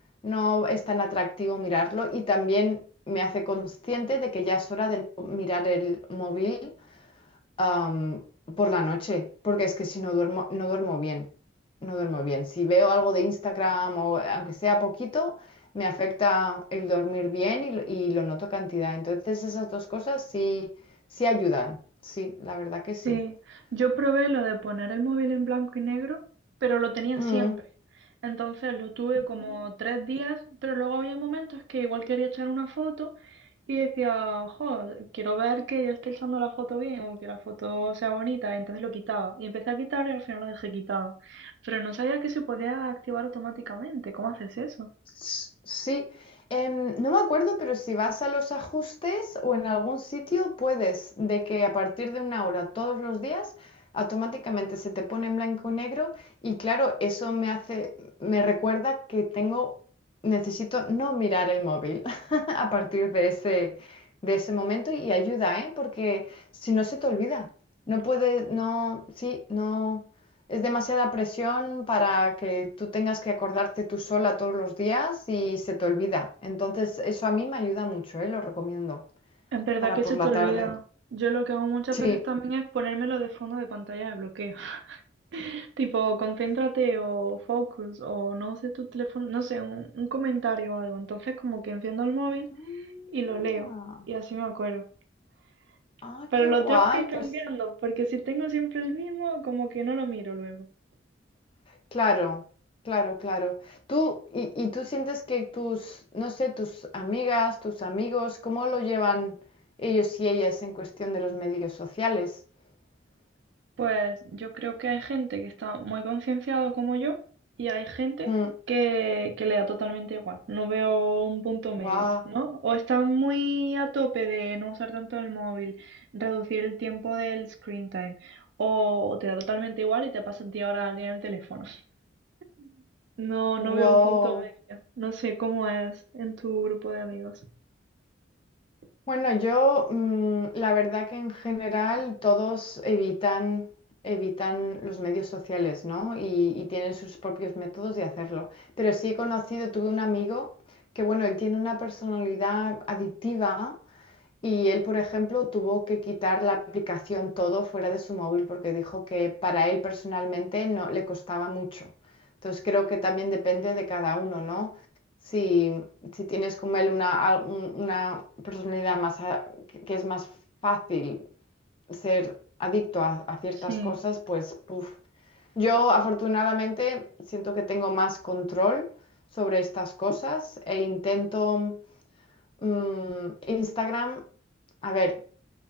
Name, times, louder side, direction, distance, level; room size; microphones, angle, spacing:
voice 1, 0.2-6.7 7.6-8.2 8.6-11.2 11.8-15.3 15.7-20.7 21.2-21.8 22.0-23.2 27.2-27.6 29.5-29.7 45.2-46.1 46.5-56.1 56.4-59.7 60.2-67.5 67.9-70.0 70.5-79.0 79.8-80.7 81.9-82.2 92.6-94.1 96.0-97.3 101.9-102.4 102.8-109.3 109.8-112.3 118.3-118.5 121.8-122.2 133.6-134.4 139.1-143.6 144.0-150.5 151.0-153.7 154.4-161.9 162.4-164.8 165.3-165.9 166.2-169.4 169.8-170.3 170.6-171.2 171.9-172.3 172.6-174.9 175.6-178.9 179.3-181.7 182.6-184.2 184.8-185.1, left 2 dB, 30° left, 0.4 m, -27 dB
voice 2, 23.0-26.2 26.6-27.5 28.2-33.3 33.7-44.9 79.5-80.8 81.1-85.0 85.3-92.5 93.1-93.7 94.1-94.9 96.3-100.7 113.8-117.2 117.6-118.3 118.7-131.8 132.6-132.7 133.2-137.4 173.7-174.0, right 4 dB, 65° right, 0.4 m, -29 dB
2.6 x 2.3 x 2.3 m
head